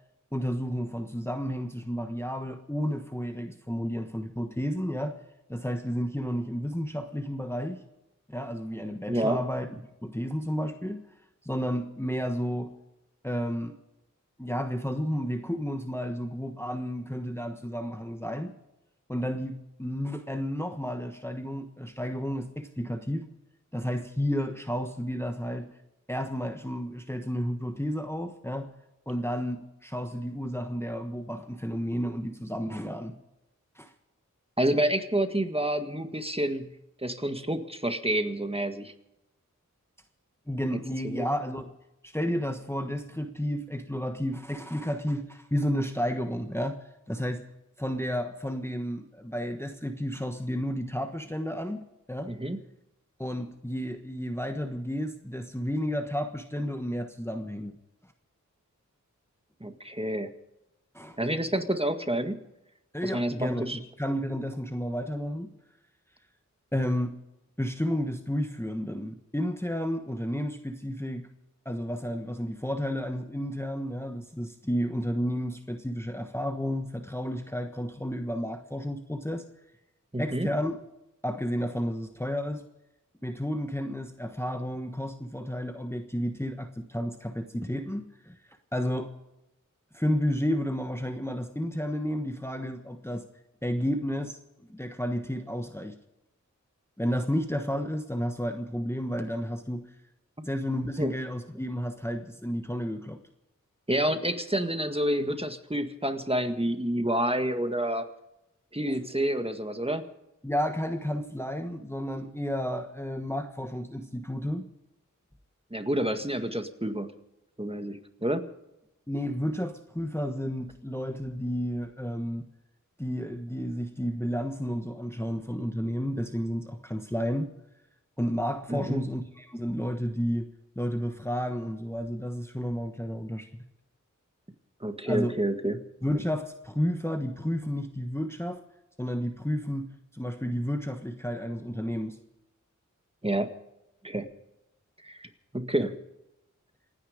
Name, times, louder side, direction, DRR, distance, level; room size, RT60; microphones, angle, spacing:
voice 1, 0.3-5.2 5.5-7.8 8.3-11.0 11.4-12.7 13.2-13.8 14.4-18.5 19.1-23.3 23.7-25.7 26.1-28.7 29.1-33.2 33.7-33.9 40.5-41.7 42.0-47.4 47.8-52.3 53.2-57.7 60.9-61.2 62.9-65.5 66.7-67.1 67.6-71.3 71.6-79.4 80.2-80.8 81.2-82.6 83.2-88.3 88.7-89.1 89.9-93.2 93.6-94.4 94.7-96.0 97.0-99.8 100.4-103.2 108.9-109.0 110.4-114.7 119.1-122.5 123.0-127.5 128.2-130.5 130.8-133.5 135.1-135.3 136.0-138.6 139.0-142.2, equal, 10° left, 6 dB, 1.3 m, -31 dB
voice 2, 9.1-9.4 34.6-36.7 37.0-38.9 41.0-41.3 52.3-52.6 59.6-60.3 61.2-62.4 63.0-63.8 80.1-80.5 101.0-101.1 103.9-108.1 108.7-110.0 115.7-117.1 117.6-118.4 128.7-129.0 134.8-135.8 143.2-143.5 144.0-144.3 145.0-145.3 145.5-146.0, right 1 dB, 20° right, 7 dB, 1.8 m, -28 dB
28.5 x 10.0 x 5.1 m, 0.89 s
wide cardioid pair, 45°, 31 cm